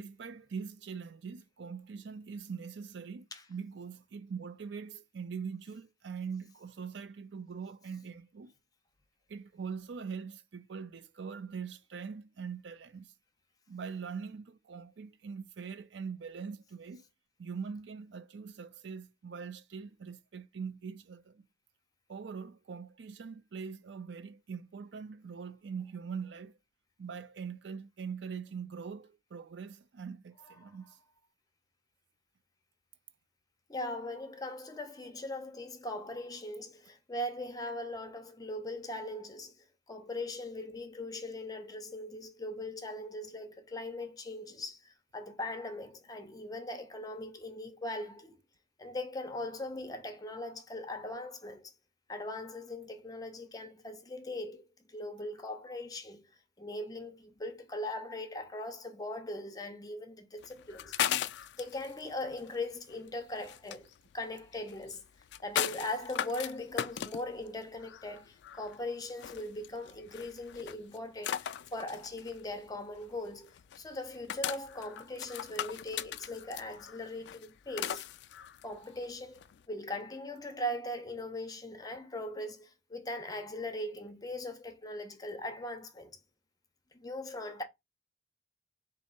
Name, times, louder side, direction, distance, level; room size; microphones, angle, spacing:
voice 1, 0.0-8.5 9.3-13.1 13.7-17.0 17.4-21.5 22.1-26.5 27.0-30.9, right 6 dB, 75° right, 0.4 m, -42 dB
voice 2, 33.7-48.4 48.8-51.7 52.1-56.3 56.6-60.9 61.6-63.9 64.1-65.0 65.4-78.0 78.6-86.2 86.9-87.6, left 1 dB, 20° left, 0.6 m, -40 dB
sound 1, 60.4-79.6, left 10 dB, 70° left, 0.3 m, -39 dB
3.4 x 2.7 x 4.2 m
head